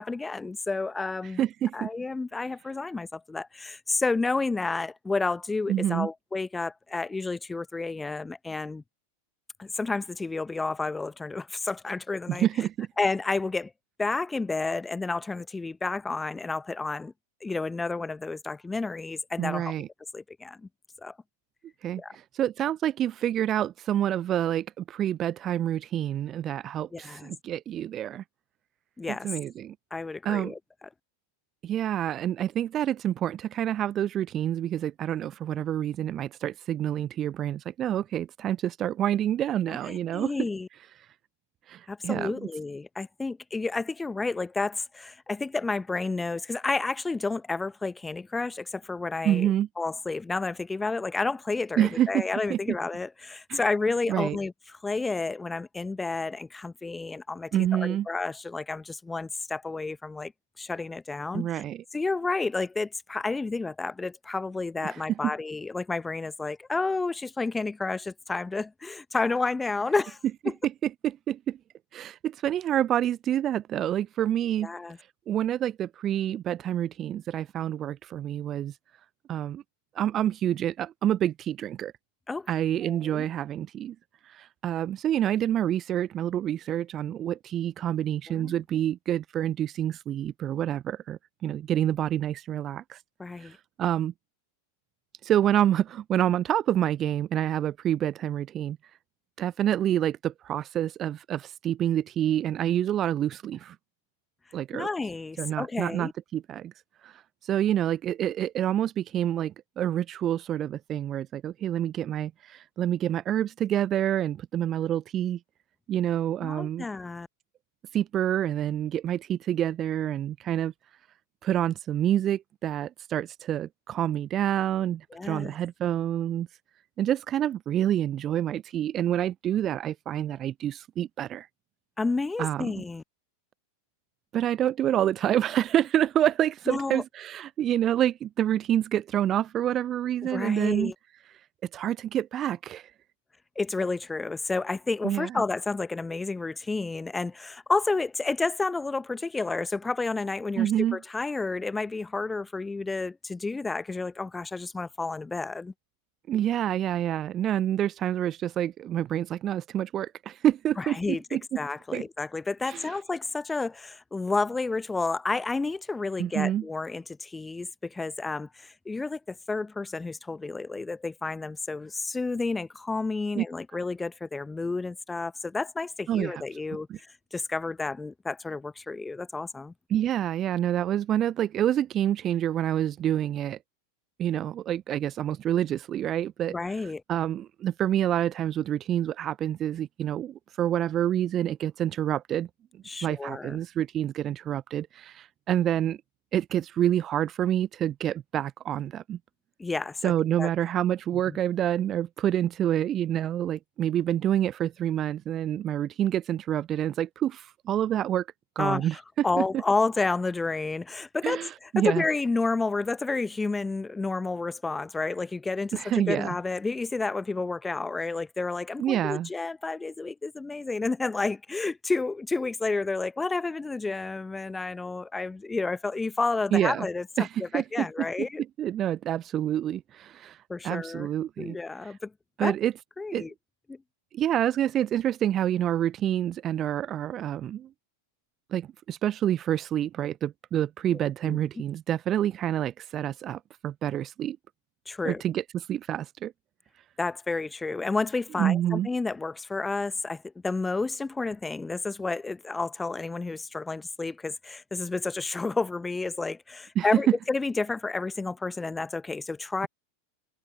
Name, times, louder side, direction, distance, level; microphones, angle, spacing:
voice 1, 0.0-1.4 1.7-8.8 9.6-12.5 13.0-13.7 14.0-17.1 17.4-19.7 20.1-20.7 21.0-21.1 22.0-22.1 26.9-27.3 29.0-29.3 29.9-30.6 39.9-40.7 41.9-49.5 49.8-54.5 54.8-60.3 60.6-61.6 61.9-70.2 74.6-75.0 82.3-82.5 82.8-83.3 88.3-88.5 93.2-93.6 104.7-106.1 116.4-117.3 125.1-125.5 132.0-133.0 136.7-137.0 140.3-140.9 143.6-155.7 160.8-161.2 161.6-176.9 177.3-179.7 186.5-187.0 192.9-193.6 199.6-200.1 200.4-200.5 201.3-201.4 208.6-208.9 209.2-227.1 227.4-228.4 230.5-231.1 231.4-232.1 232.4-232.5 233.0-233.3 233.7-233.8 240.9-241.0 241.2-241.4 244.9-245.2 247.0-259.7, left 3 dB, 10° left, 1.1 m, -30 dB
voice 2, 1.4-1.9 5.7-6.1 12.3-12.9 19.4-19.9 21.8-28.2 29.1-29.7 30.2-30.5 31.6-40.5 41.7-42.5 49.2-49.7 51.8-52.2 52.5-52.6 53.5-53.6 54.1-54.4 57.5-58.1 61.3-61.8 64.8-65.0 70.6-71.6 71.9-74.7 75.3-78.7 79.3-79.6 79.9-81.9 82.5-84.0 84.3-93.0 93.4-94.1 95.2-98.8 99.4-103.8 104.5-104.9 105.4-106.7 107.0-115.4 115.9-116.9 117.9-120.7 121.4-126.5 127.0-131.5 132.4-132.8 134.3-140.9 141.7-142.9 145.0-145.4 150.6-151.0 156.3-161.6 161.9-162.0 162.6-162.9 166.2-166.6 173.3-173.4 176.1-176.4 176.9-177.0 179.9-183.6 184.2-186.6 187.1-192.5 193.0-196.0 196.3-199.2 200.0-208.3 208.6-209.6 211.2-212.0 215.7-216.3 218.8-219.3 226.5-226.9 227.2-228.3 228.6-230.4 230.6-231.6 231.8-231.9 232.4-232.7 233.1-233.3 234.1-237.7 238.5-244.4 245.0-246.3 248.4-248.9 256.8-256.9, right 11 dB, 30° right, 0.6 m, -27 dB
figure-of-eight pair, 90°, 0 cm